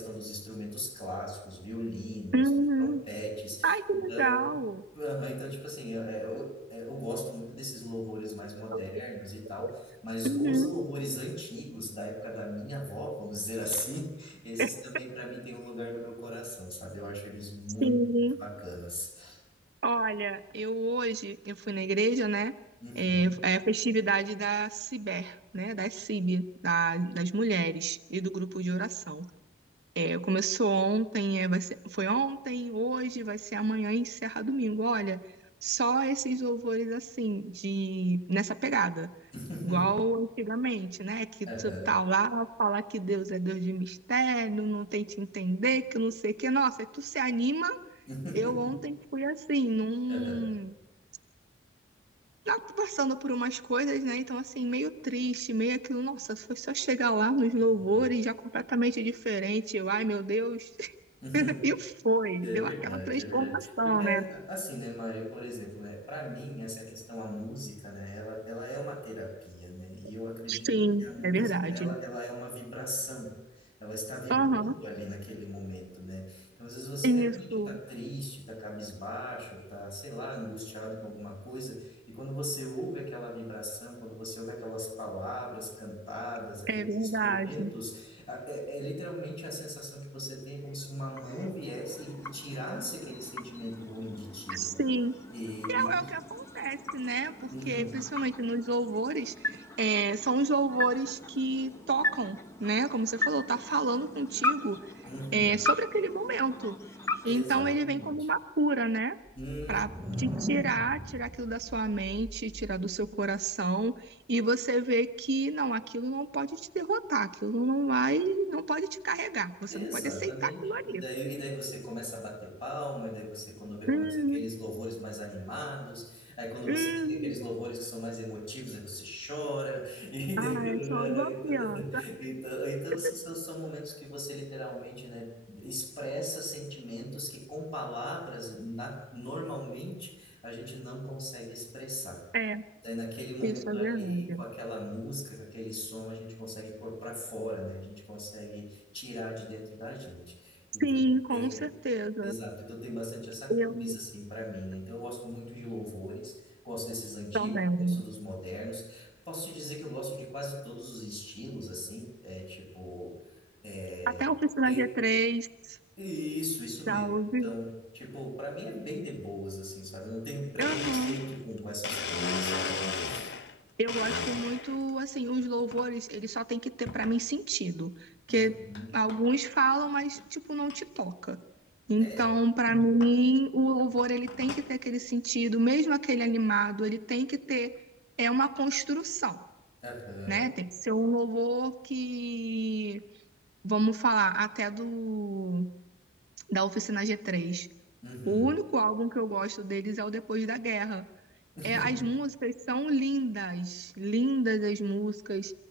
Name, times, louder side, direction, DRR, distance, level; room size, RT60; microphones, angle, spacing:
voice 1, 0.0-2.5 2.9-4.4 5.0-18.0 18.4-19.4 22.8-23.3 39.3-39.9 41.5-41.9 48.1-48.8 50.1-50.5 57.6-57.7 57.9-58.0 61.2-61.6 62.4-63.5 63.8-70.7 71.0-94.8 95.3-96.1 97.5-98.0 105.1-105.5 107.2-108.1 109.4-110.5 119.7-124.0 124.3-142.3 142.8-150.8 151.3-151.7 152.2-157.5 157.8-163.2 163.6-164.2 164.6-164.8 166.0-167.1 167.4-173.3 178.3-178.4 178.7-178.9 182.0-182.3 182.7-182.8 189.8-190.4 198.0-198.5 201.6-202.0, equal, 30° left, 1 dB, 7.0 m, -39 dB
voice 2, 2.3-3.0 3.6-4.8 8.7-8.8 10.2-10.7 14.6-14.7 17.8-18.4 19.8-22.5 23.0-29.3 30.0-35.2 35.6-39.1 39.6-47.8 48.3-50.7 52.5-60.9 61.3-64.2 70.5-71.9 74.3-74.7 77.0-77.8 86.7-87.7 94.5-95.1 95.7-104.8 105.3-106.8 107.2-109.2 109.7-109.9 110.2-121.0 123.9-124.5 126.7-127.3 130.4-132.0 142.3-142.6 143.4-144.4 150.8-152.4 153.5-154.0 157.3-158.0 164.1-165.8 166.9-167.5 170.6-171.2 173.8-178.5 178.9-181.4 181.9-187.7 188.2-189.4 190.3-193.0 193.6-195.7 196.5-197.7 198.3-201.0 201.6-205.5, right 2 dB, 70° right, 9 dB, 0.9 m, -29 dB
sound 1, 90.6-108.4, left 2 dB, 15° left, 0.9 m, -38 dB
sound 2, 109.3-113.1, equal, 20° right, 1.0 m, -39 dB
Domestic sounds home sounds, 170.3-170.4 170.6-173.5 173.9-174.9 175.4-175.9 176.9-177.2 177.8-177.9 178.7-178.8 179.1-179.4 179.9-180.0 180.1-180.2 180.7-180.8 182.1-182.2 183.0-183.2 183.8-184.7, left 4 dB, 80° left, 1.0 m, -35 dB
27.0 x 15.5 x 9.0 m, 1.1 s
head